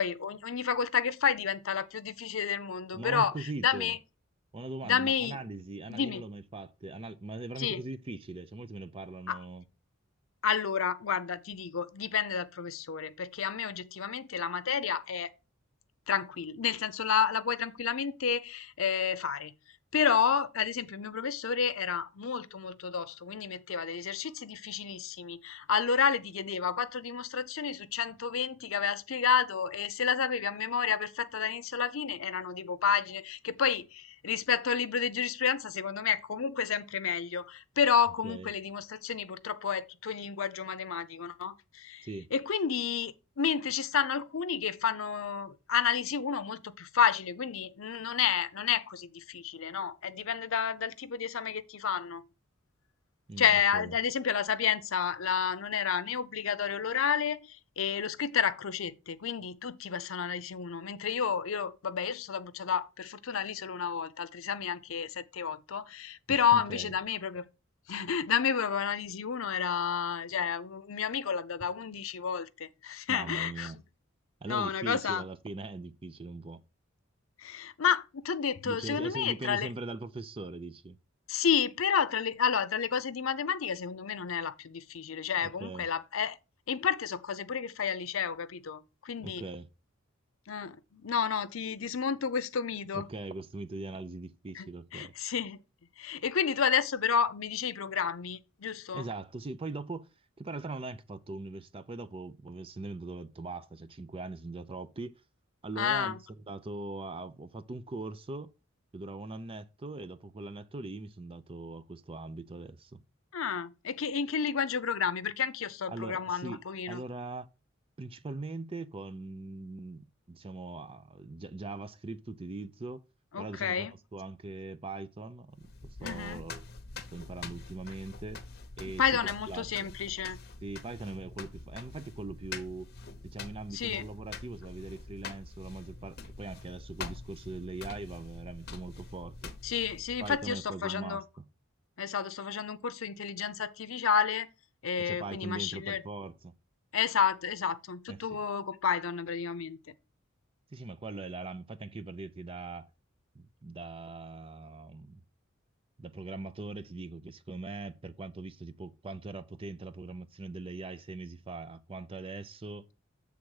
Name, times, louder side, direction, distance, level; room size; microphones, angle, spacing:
voice 1, 0.0-3.3 3.6-4.0 4.8-5.4 5.9-6.2 7.6-7.8 9.3-9.4 10.4-15.3 16.1-19.5 19.9-52.3 53.4-67.5 67.9-73.7 74.5-75.2 77.4-79.7 81.3-86.4 86.7-89.4 90.5-93.1 94.6-95.6 96.0-99.0 105.8-106.2 113.3-117.0 123.3-123.9 126.0-126.5 129.0-130.4 133.7-134.0 139.6-141.2 142.0-144.5 144.8-146.0 146.9-149.8, left 7 dB, 85° left, 0.6 m, -30 dB
voice 2, 2.9-4.0 4.5-9.6 38.2-38.5 42.0-42.3 53.3-53.9 66.3-66.9 73.1-73.8 74.4-76.6 78.6-81.0 85.4-85.9 89.2-89.7 92.9-95.1 98.9-100.1 100.4-105.2 105.6-108.5 108.9-113.0 115.9-116.6 116.9-117.5 118.0-123.0 123.4-126.6 126.9-128.4 128.8-129.9 130.6-132.9 133.2-139.5 140.2-141.5 145.0-146.5 148.1-148.4 150.7-152.9 153.3-155.2 156.0-162.9, right 2 dB, 25° right, 0.5 m, -41 dB
Pisadas Cemento, 125.6-140.7, left 4 dB, 55° left, 0.9 m, -45 dB
7.4 x 3.5 x 6.4 m
head